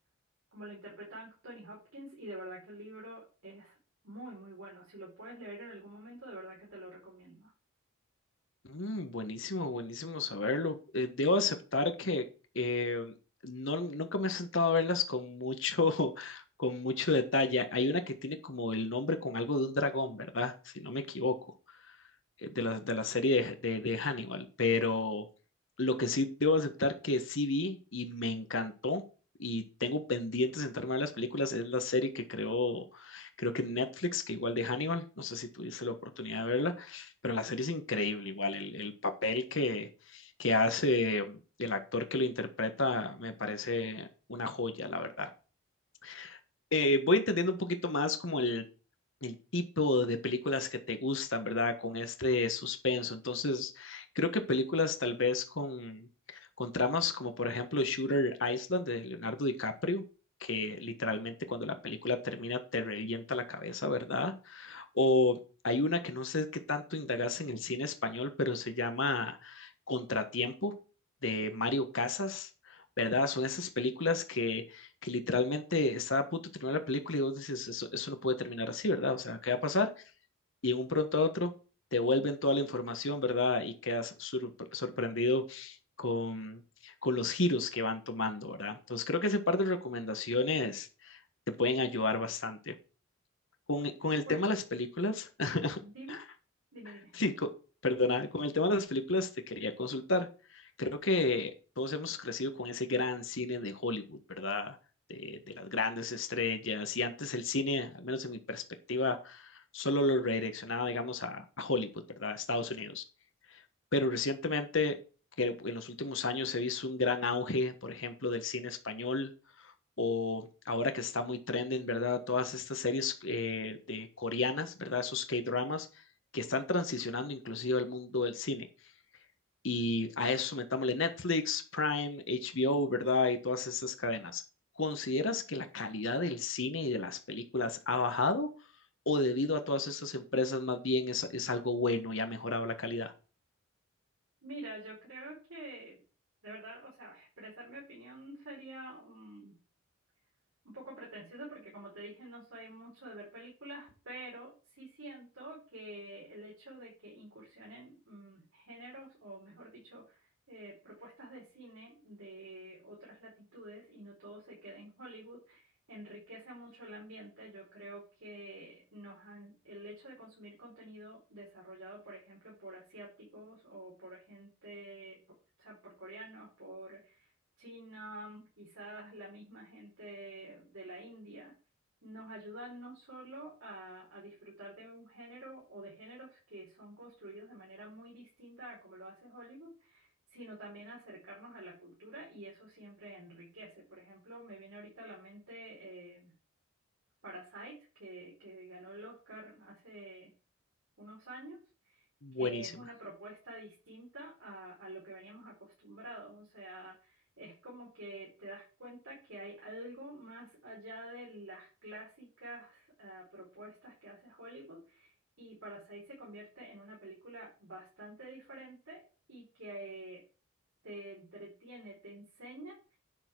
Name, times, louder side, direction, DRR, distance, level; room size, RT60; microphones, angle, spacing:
voice 1, 0.5-3.7 4.0-7.5 94.2-94.4 95.8-96.2 96.7-97.1 144.4-146.0 146.4-149.6 150.6-160.2 160.5-175.2 175.6-177.3 177.6-181.5 182.0-196.3 197.2-200.3 201.0-201.6 201.9-202.0 202.4-219.0 219.3-220.2 220.8-223.0, right 1 dB, 85° right, -4 dB, 5.0 m, -48 dB
voice 2, 8.7-12.3 12.5-13.1 13.4-21.3 22.5-25.3 25.8-29.0 29.4-45.3 46.0-46.4 46.7-48.6 49.2-56.1 56.6-60.0 60.4-70.7 71.2-79.9 80.6-81.5 81.9-91.2 91.6-92.7 93.7-95.8 96.1-96.2 97.1-97.5 97.8-100.3 100.5-101.5 101.8-104.8 105.1-108.6 108.9-113.0 113.9-115.0 115.4-119.3 120.0-125.9 126.3-128.7 129.6-134.4 134.8-138.5 139.1-143.1 202.2-202.7, left 2 dB, 65° left, 7 dB, 1.4 m, -32 dB
9.8 x 6.4 x 4.6 m, 0.35 s
head